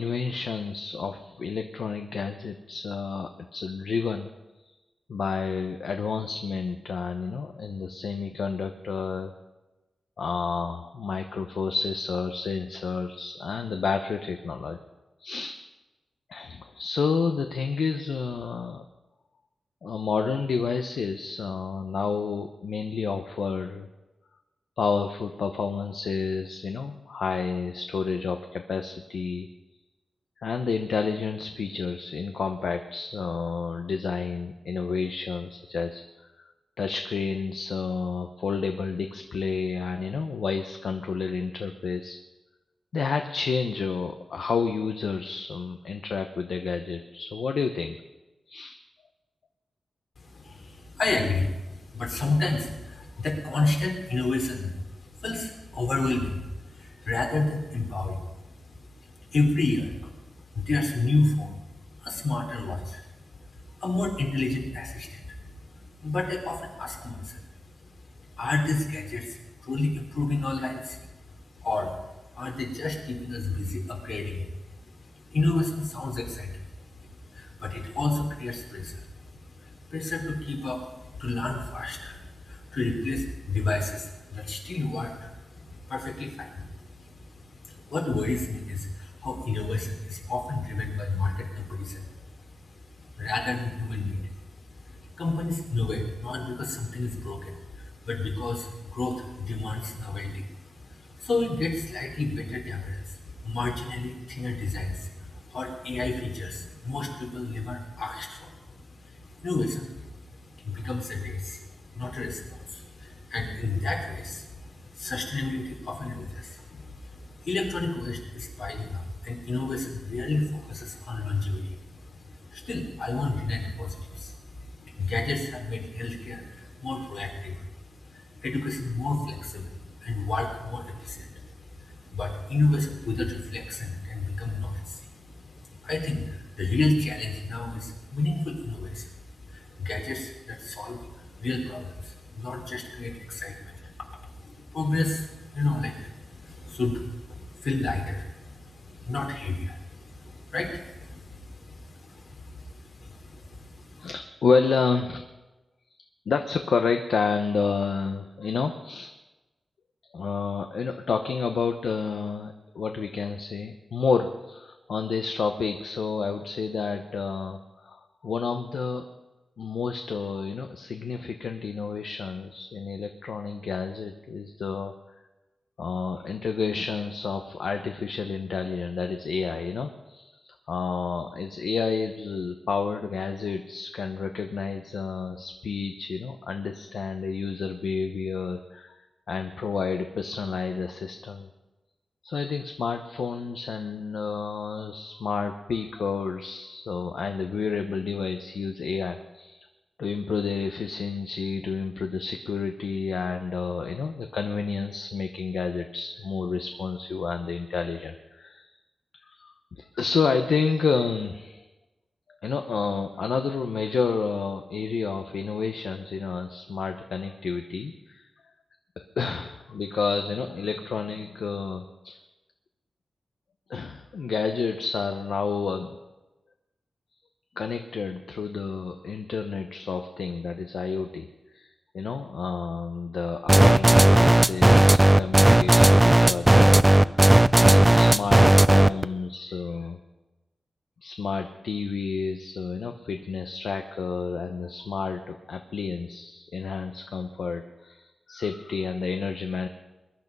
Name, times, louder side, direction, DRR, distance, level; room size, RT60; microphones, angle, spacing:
voice 1, 0.0-4.3 5.1-9.3 10.2-14.8 15.2-15.6 16.3-18.8 19.8-23.9 24.8-29.5 30.4-36.0 36.8-42.2 42.9-48.0 48.5-48.8 50.4-50.8 154.0-155.3 156.3-159.1 160.1-169.0 169.6-174.9 175.8-180.4 180.7-189.0 189.3-191.5 192.2-199.6 200.0-208.7 209.3-211.7 212.4-218.3 219.0-222.2 223.7-225.9 227.6-231.3 231.5-237.2 237.6-240.0 241.0-249.7, left 5 dB, 90° left, 6 dB, 0.8 m, -30 dB
voice 2, 50.2-60.2 60.5-61.6 61.9-63.1 63.5-67.4 68.2-71.1 71.6-154.1, left 3 dB, 75° left, 1 dB, 3.3 m, -31 dB
sound 1, 233.5-239.0, right 1 dB, 15° right, 0.4 m, -15 dB
21.5 x 11.0 x 5.4 m, 1.1 s
wide cardioid pair, 100°, 0 cm